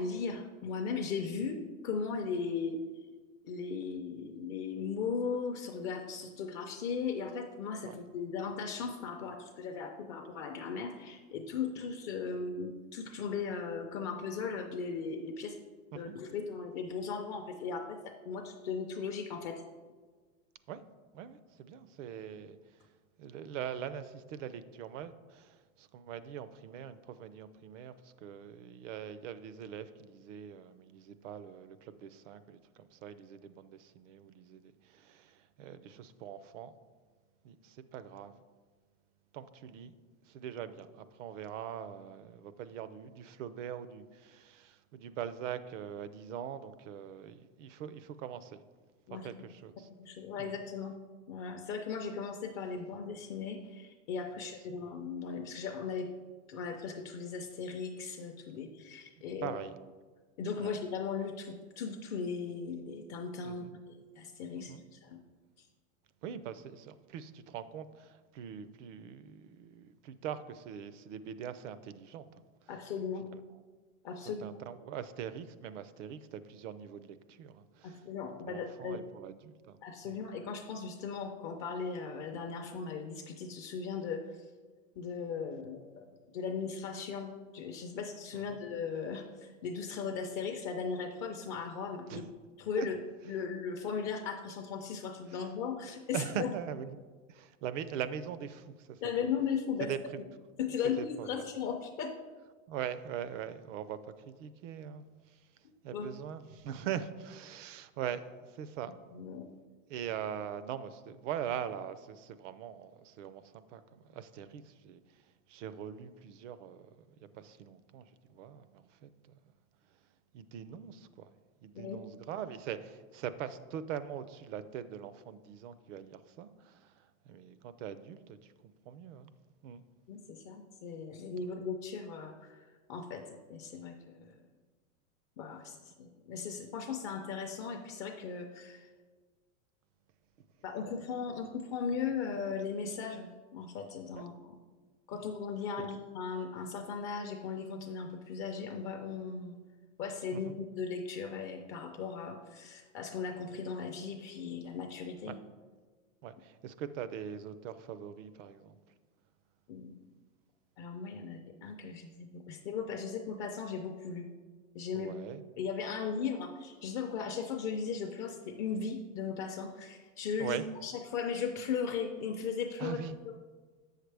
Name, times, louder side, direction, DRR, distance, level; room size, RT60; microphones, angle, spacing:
voice 1, 0.0-1.6 1.8-2.8 3.4-15.6 15.9-19.6 49.1-49.3 50.0-50.9 51.3-56.1 56.5-59.6 60.4-64.7 65.0-65.2 72.7-73.2 74.0-74.6 77.8-79.0 79.8-84.4 85.0-86.1 86.3-92.2 92.7-92.9 93.3-96.5 99.0-99.9 100.6-102.1 105.9-106.1 109.1-109.4 121.7-122.0 130.1-134.4 135.4-138.9 140.6-144.6 145.1-149.6 150.0-155.4 159.7-159.9 160.8-164.2 164.7-165.1 165.6-173.0 173.3-173.4, left 6 dB, 35° left, 3 dB, 0.5 m, -37 dB
voice 2, 21.1-22.6 23.2-36.7 37.4-38.4 39.3-39.9 40.2-48.6 49.1-49.9 50.4-50.5 54.4-54.9 59.4-59.7 60.6-60.7 63.4-63.7 64.5-64.8 66.2-72.4 73.2-73.4 74.3-78.1 78.5-79.8 80.0-80.2 88.3-88.6 92.1-92.3 92.8-92.9 95.3-95.5 95.8-97.0 97.3-99.0 99.9-100.0 101.0-101.5 102.7-105.4 105.8-108.9 109.9-113.8 114.1-115.0 115.5-119.1 120.3-121.3 121.6-128.5 128.9-129.3 129.6-129.8 144.1-144.2 145.1-145.2 145.8-145.9 150.3-150.6 155.2-155.3 156.2-158.8 164.9-165.4 170.4-170.7 172.8-173.2, right 9 dB, 60° right, 14 dB, 0.6 m, -42 dB
7.7 x 6.5 x 3.3 m, 1.4 s
supercardioid pair, 145°, 42 cm